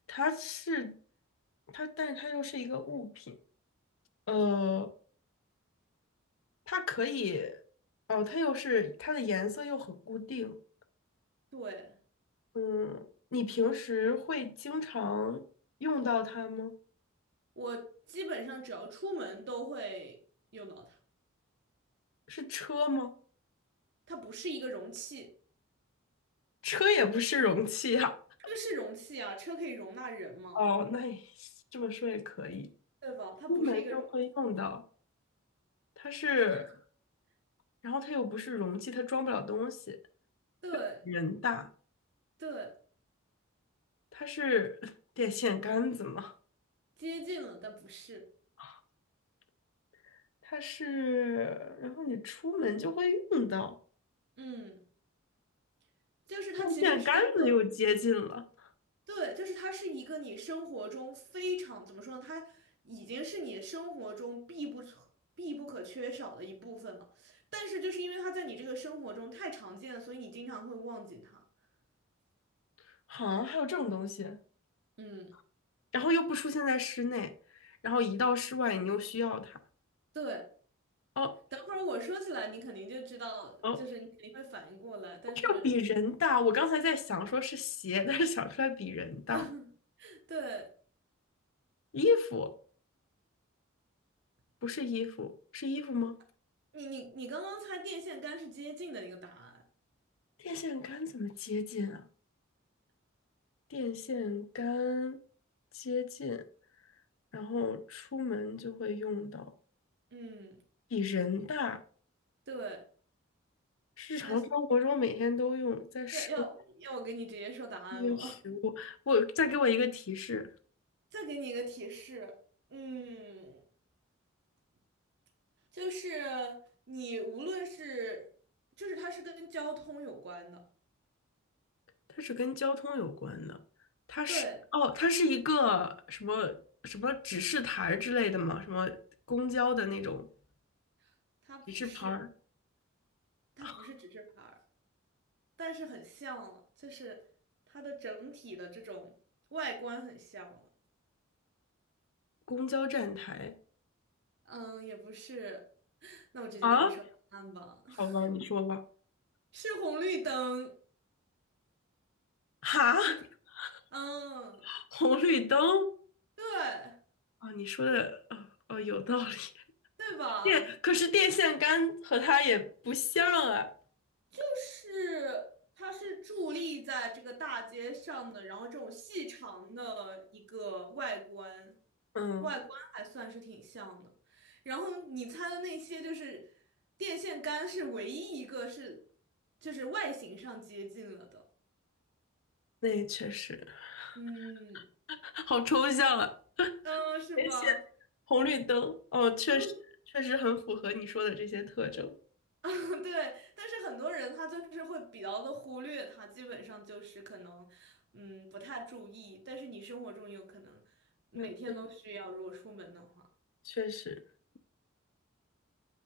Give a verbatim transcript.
它是它，但是它又是一个物品。呃，它可以，哦，它又是它的颜色又很固定。对，嗯，你平时会经常用到它吗？我基本上只要出门都会用到它。是车吗？它不是一个容器。车也不是容器啊。这个是容器啊，车可以容纳人吗？哦，那也这么说也可以。对吧？它出不是一个。门就会用到，它是，然后它又不是容器，它装不了东西，对人大。对，它是电线杆子吗？接近了，但不是。它是，然后你出门就会用到，嗯，就是它其实电是一个。杆子又接近了。对，就是它是一个你生活中非常怎么说呢？它已经是你生活中必不必不可缺少的一部分了。但是就是因为它在你这个生活中太常见了，所以你经常会忘记它。好，还有这种东西，嗯，然后又不出现在室内，然后一到室外你又需要它。对。哦等会儿我说起来，你肯定就知道，就哦，是你肯定会反应过来。但是，这比人大。我刚才在想说是鞋，但是想出来比人大。对，衣服不是衣服，是衣服吗？你你你刚刚猜电线杆是接近的一个答案。电线杆怎么接近啊？电线杆接近，然后出门就会用到，嗯，比人大，对。日常那生活中每天都用，在室要要要我给你直接说答案内吗？食物。我再给我一个提示。再给你一个提示，嗯，就是你无论是，就是它是跟交通有关的。它是跟交通有关的。它是对哦，它是一个什么什么指示牌之类的吗？什么公交的那种它指示牌不是，儿？它不是指示牌儿，但是很像了，就是它的整体的这种外观很像了。公交站台嗯，也不是。那我直接跟你说啊？答案吧。好吧，你说吧。是红绿灯。哈，嗯，红绿灯对啊？你说的哦哦有道理。对吧？电可是电线杆和它也不像啊。就是它是伫立在这个大街上的，然后这种细长的一个外观，外嗯，观还算是挺像的。然后你猜的那些就是电线杆是唯一一个是就是外形上接近了的。那也确实嗯好抽象啊。嗯，是电线、吧？红绿灯，哦，确实确实很符合你说的这些特征。对，但是很多人他就是会比较的忽略它，基本上就是可能嗯不太注意，但是你生活中有可能每天都需要，如果出门的话。确实。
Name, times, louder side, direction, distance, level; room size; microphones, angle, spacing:
voice 1, 0.1-1.0 1.7-3.4 4.3-4.9 6.7-7.6 8.1-10.6 12.5-15.4 15.8-16.7 22.3-23.1 26.6-28.2 30.5-32.7 33.5-34.8 36.0-36.6 37.8-40.0 41.1-41.7 44.1-46.3 48.6-48.8 50.4-53.8 56.6-58.4 73.1-74.4 75.9-77.3 77.8-79.6 81.2-81.3 83.6-83.8 85.4-89.5 91.9-92.5 94.6-96.2 100.4-102.0 103.7-105.2 105.7-106.4 107.3-109.5 110.9-111.8 114.0-116.3 117.9-120.5 132.2-133.6 134.1-134.4 134.7-136.6 136.8-139.0 139.3-140.3 141.7-142.3 143.6-143.9 152.5-153.5 156.6-156.9 158.0-158.8 162.6-163.2 163.6-163.8 164.6-165.9 167.4-169.5 170.4-173.7 182.1-182.5 192.8-194.2 195.1-196.3 196.6-196.7 197.4-197.8 198.3-199.7 200.1-202.2 211.3-211.8 213.7-214.2, left 5 dB, 85° left, 0.6 m, -31 dB
voice 2, 11.5-12.0 17.6-20.2 20.5-20.9 24.1-25.3 28.5-30.6 33.0-34.0 36.5-36.7 40.6-41.0 42.4-42.7 47.0-48.3 54.4-54.8 56.3-57.5 59.1-65.0 65.4-71.4 75.0-75.3 80.1-80.5 81.5-85.6 89.3-89.7 90.0-90.7 96.7-99.6 110.1-110.6 112.5-112.8 114.2-114.4 116.1-118.3 121.1-122.4 122.7-123.6 125.7-126.6 126.9-128.3 128.8-130.6 134.3-134.6 141.4-142.2 143.6-144.5 145.6-147.2 147.7-149.1 149.5-150.6 154.5-155.6 156.0-157.0 157.3-158.1 159.5-160.7 163.1-163.2 163.9-164.6 166.4-167.0 170.0-170.6 174.3-175.5 175.8-181.8 182.4-186.4 187.0-189.0 189.6-191.4 194.1-194.9 196.8-197.8 199.5-199.8 202.6-210.8 211.3-213.3, right 2 dB, 60° right, 1.0 m, -40 dB
7.6 x 5.5 x 2.4 m
head